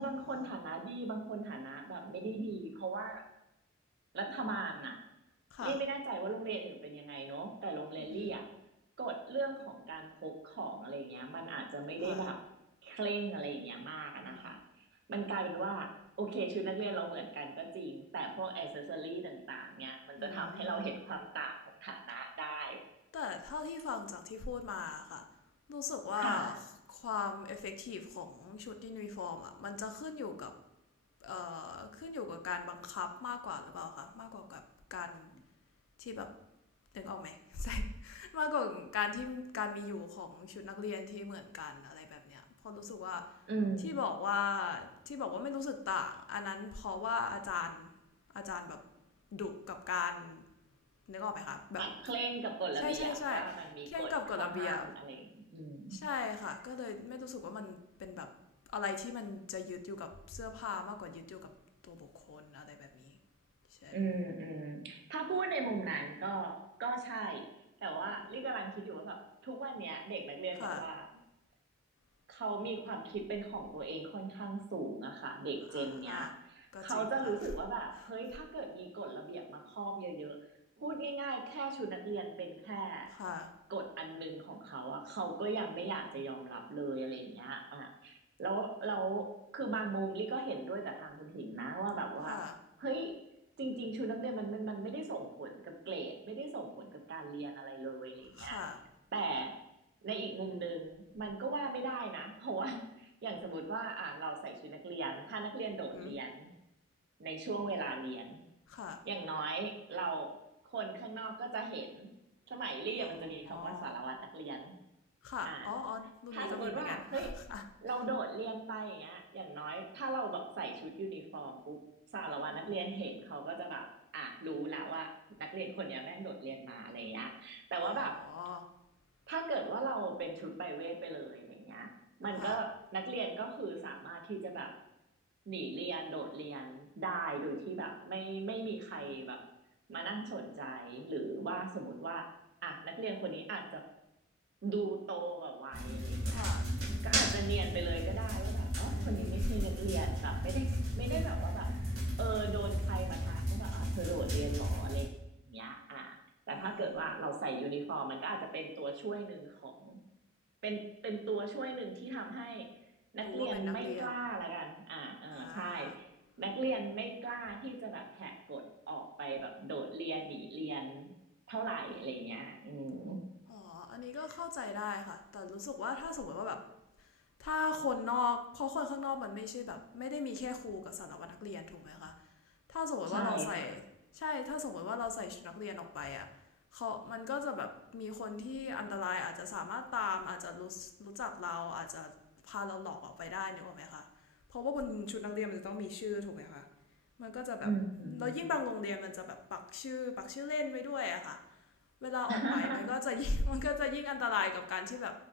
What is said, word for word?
บางคนฐานะดีบางคนฐานะแบบไม่ได้ดีเพราะว่ารัฐบาลน่ะลี่ไม่แน่ใจว่าโรงเรียนอื่นเป็นยังไงเนาะแต่โรงเรียนลี่อ่ะกฎเรื่องของการพกของอะไรเงี้ยมันอาจจะไม่ได้แบบเคร่งอะไรอย่างเงี้ยมากนะคะมันกลายเป็นว่าโอเคชุดนักเรียนเราเหมือนกันก็จริงแต่พวกแอคเซสซอรี่ต่างๆเนี่ยมันจะทำให้เราเห็นความต่างของฐานะได้แต่เท่าที่ฟังจากที่พูดมาค่ะรู้สึกว่าความ effective ของชุดยูนิฟอร์มอ่ะมันจะขึ้นอยู่กับเอ่อขึ้นอยู่กับการบังคับมากกว่าหรือเปล่าคะมากกว่ากับการที่แบบนึกออกไหมใช่มากกว่าการที่การมีอยู่ของชุดนักเรียนที่เหมือนกันอะไรแบบเนี้ยพอรู้สึกว่าที่บอกว่าที่บอกว่าไม่รู้สึกต่างอันนั้นเพราะว่าอาจารย์อาจารย์แบบดุกับการนึกออกไหมคะแบบเคร่งกับกฎระเบียบใช่ใช่เคร่งกับกฎระเบียบใช่ค่ะก็เลยไม่รู้สึกว่ามันเป็นแบบอะไรที่มันจะยึดอยู่กับเสื้อผ้ามากกว่ายึดอยู่กับตัวบุคคลอะไรแบบนี้ใช่อืมอืมถ้าพูดในมุมนั้นก็ก็ใช่แต่ว่าลี่กำลังคิดอยู่ว่าแบบทุกวันเนี้ยเด็กนักเรียนว่าเขามีความคิดเป็นของตัวเองค่อนข้างสูงอะค่ะเด็กเจนเนี้ยเขาจะรู้สึกว่าแบบเฮ้ยถ้าเกิดมีกฎระเบียบมาครอบเยอะๆพูดง่ายๆแค่ชุดนักเรียนเป็นแค่กฎอันนึงของเขาอะเขาก็ยังไม่อยากจะยอมรับเลยอะไรอย่างเงี้ยอ่ะแล้วเราคือบางมุมลี่ก็เห็นด้วยแต่ทางคุณถิ่นนะว่าแบบว่าเฮ้ยจริงๆชุดนักเรียนมันมันไม่ได้ส่งผลกับเกรดไม่ได้ส่งผลกับการเรียนอะไรเลยอะไรอย่างเงี้ยแต่ในอีกมุมนึงมันก็ว่าไม่ได้นะเพราะว่าอย่างสมมติว่าอ่าเราใส่ชุดนักเรียนถ้านักเรียนโดดเรียนในช่วงเวลาเรียนอย่างน้อยเราคนข้างนอกก็จะเห็นสมัยเรียนมันจะมีคำว่าสารวัตรนักเรียนค่ะอ๋ออ๋อถ้าสมมติว่าเฮ้ยเราโดดเรียนไปอย่างเงี้ยอย่างน้อยถ้าเราแบบใส่ชุดยูนิฟอร์มปุ๊บสารวัตรนักเรียนเห็นเขาก็จะแบบอ่ะรู้แล้วว่านักเรียนคนนี้แม่งโดดเรียนมาอะไรอย่างเงี้ยแต่ว่าแบบถ้าเกิดว่าเราเป็นชุดไบเวทไปเลยอย่างเงี้ยมันก็นักเรียนก็คือสามารถที่จะแบบหนีเรียนโดดเรียนได้โดยที่แบบไม่ไม่มีใครแบบมานั่งสนใจหรือว่าสมมติว่าอ่ะนักเรียนคนนี้อาจจะดูโตแบบวัยก็อาจจะเนียนไปเลยก็ได้ว่าแบบอ๋อคนนี้ไม่ใช่นักเรียนแบบไม่ได้ไม่ได้แบบว่าแบบเออโดนใครมาทักว่าแบบเธอโดดเรียนหรออะไรอย่างเงี้ยอ่ะแต่ถ้าเกิดว่าเราใส่ยูนิฟอร์มมันก็อาจจะเป็นตัวช่วยหนึ่งของเป็นเป็นตัวช่วยหนึ่งที่ทำให้นักเรียนไม่กล้าละกันอ่าเออใช่นักเรียนไม่กล้าที่จะแบบแหกกฎออกไปแบบโดดเรียนหนีเรียนเท่าไหร่อะไรเงี้ยอืมอ๋ออันนี้ก็เข้าใจได้ค่ะแต่รู้สึกว่าถ้าสมมติว่าแบบถ้าคนนอกเพราะคนข้างนอกมันไม่ใช่แบบไม่ได้มีแค่ครูกับสารวัตรนักเรียนถูกไหมคะถ้าสมมติว่าเราใส่ใช่ถ้าสมมติว่าเราใส่ชุดนักเรียนออกไปอ่ะเขามันก็จะแบบมีคนที่อันตรายอาจจะสามารถตามอาจจะรู้รู้จักเราอาจจะพาเราหลอกออกไปได้นึกออกไหมคะเพราะว่าบนชุดนักเรียนมันจะต้องมีชื่อถูกไหมคะมันก็จะแบบแล้วยิ่งบางโรงเรียนมันจะแบบปักชื่อปักชื่อเล่นไว้ด้วยอะค่ะเวลาออกไปมันก็จะยิ่งมันก็จะยิ่งอันตรายกับการที่แบบ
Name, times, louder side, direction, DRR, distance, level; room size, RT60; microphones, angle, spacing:
voice 1, 0.0-3.2 4.1-5.0 5.6-8.4 9.0-12.3 12.8-14.6 15.1-15.9 16.2-21.5 21.8-22.8 26.2-26.5 43.5-44.0 51.8-54.1 54.4-56.0 63.9-66.5 66.8-67.5 67.8-69.2 69.4-71.1 72.3-76.3 76.6-80.4 80.8-83.1 83.7-89.3 89.5-92.4 92.8-93.1 93.6-98.6 99.1-99.5 100.0-106.5 107.2-108.4 109.1-110.3 110.6-112.1 112.5-114.7 115.4-115.7 116.3-117.3 117.8-121.8 122.1-123.9 124.1-125.1 125.4-128.1 129.3-131.9 132.2-134.7 135.5-139.4 139.9-142.2 142.6-143.8 144.6-146.4 147.0-151.7 152.2-155.1 155.5-156.2 156.5-160.0 160.6-162.7 163.1-166.1 166.4-171.1 171.5-173.2 183.1-183.6 197.6-198.4 202.3-202.8, right 3 dB, 55° right, 4 dB, 0.4 m, -38 dB
voice 2, 5.5-5.8 8.0-8.3 12.0-12.3 14.3-14.6 20.2-20.8 23.1-25.3 25.7-26.5 26.9-30.5 31.2-34.6 34.9-35.3 36.0-36.3 36.9-43.2 43.8-47.9 48.3-48.8 49.3-50.4 51.1-51.8 52.8-53.4 53.9-54.9 55.9-58.3 58.7-61.4 61.8-63.2 63.8-64.0 70.6-70.8 75.7-76.3 76.7-77.3 83.2-83.5 85.9-86.0 92.3-92.6 98.4-98.8 105.9-106.2 108.7-109.0 113.0-113.1 113.5-113.9 115.2-117.6 122.5-122.8 127.8-128.7 132.4-132.6 138.9-139.2 146.2-146.7 148.9-149.6 156.5-157.0 163.2-164.2 165.3-166.0 171.9-172.0 173.5-176.6 177.4-182.1 182.7-183.8 184.1-186.3 186.7-192.1 192.4-194.1 194.5-196.7 197.2-197.7 198.0-201.4 202.0-205.1, left 5 dB, 75° left, 7 dB, 0.3 m, -39 dB
sound 1, 145.7-155.0, equal, 90° right, 0.9 m, -35 dB
3.5 x 2.3 x 2.5 m, 0.87 s
head